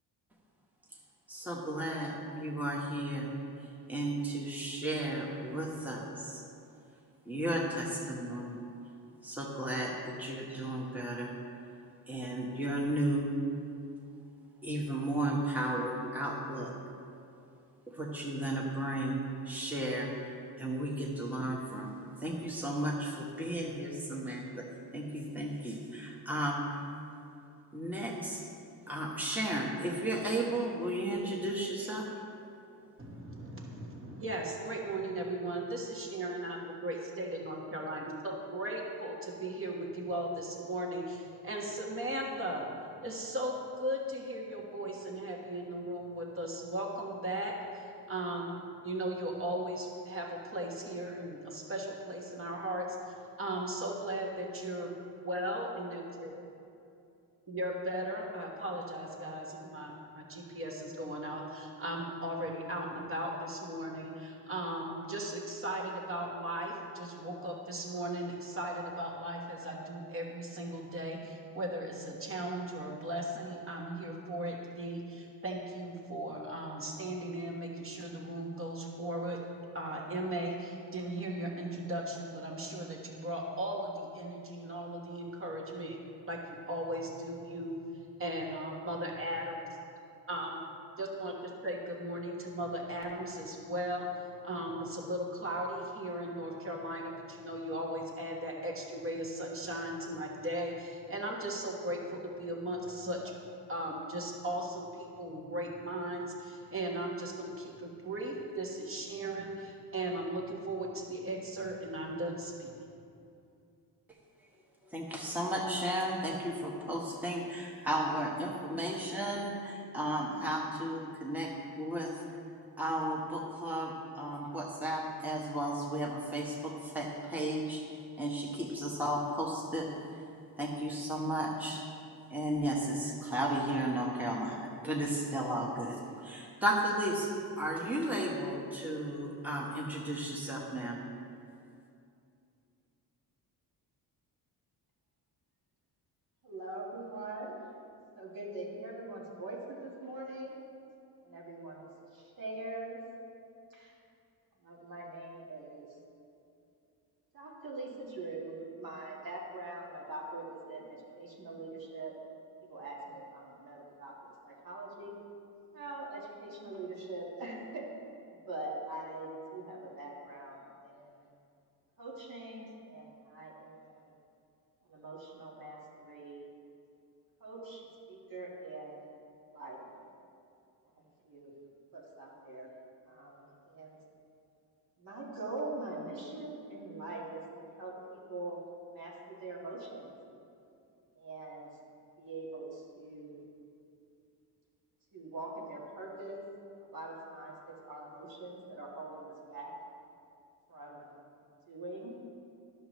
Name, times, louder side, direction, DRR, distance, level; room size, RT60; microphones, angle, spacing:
voice 1, 1.3-3.3 3.6-6.4 7.3-8.6 9.2-11.3 12.1-13.3 14.6-16.7 17.9-20.1 20.6-21.9 22.2-24.6 24.9-26.6 27.7-28.4 28.9-32.1 114.8-121.5 121.7-122.1 122.8-129.9 130.6-131.8 132.3-141.0, right 1 dB, 5° right, -3 dB, 1.1 m, -34 dB
voice 2, 33.0-42.6 43.0-54.9 55.2-56.4 57.5-79.4 79.7-86.0 86.3-86.4 86.7-87.8 88.2-89.6 90.3-90.6 91.0-94.1 94.4-103.2 103.7-112.7, right 1 dB, 35° right, 0 dB, 1.4 m, -37 dB
voice 3, 146.4-147.7 148.2-150.6 151.2-151.8 152.1-153.0 153.7-154.0 154.6-155.9 157.3-162.1 162.6-165.2 165.7-167.9 168.5-171.2 172.0-174.0 174.9-176.4 177.4-177.8 178.1-179.0 179.5-180.0 181.2-181.6 181.9-182.7 183.1-184.0 185.0-188.6 188.9-190.2 191.2-191.7 192.2-193.4 195.1-196.4 196.8-199.8 200.7-201.1 201.7-202.2, right 2 dB, 55° right, -3 dB, 1.7 m, -43 dB
10.5 x 6.6 x 3.1 m, 2.5 s
cardioid pair, 85°, 40 cm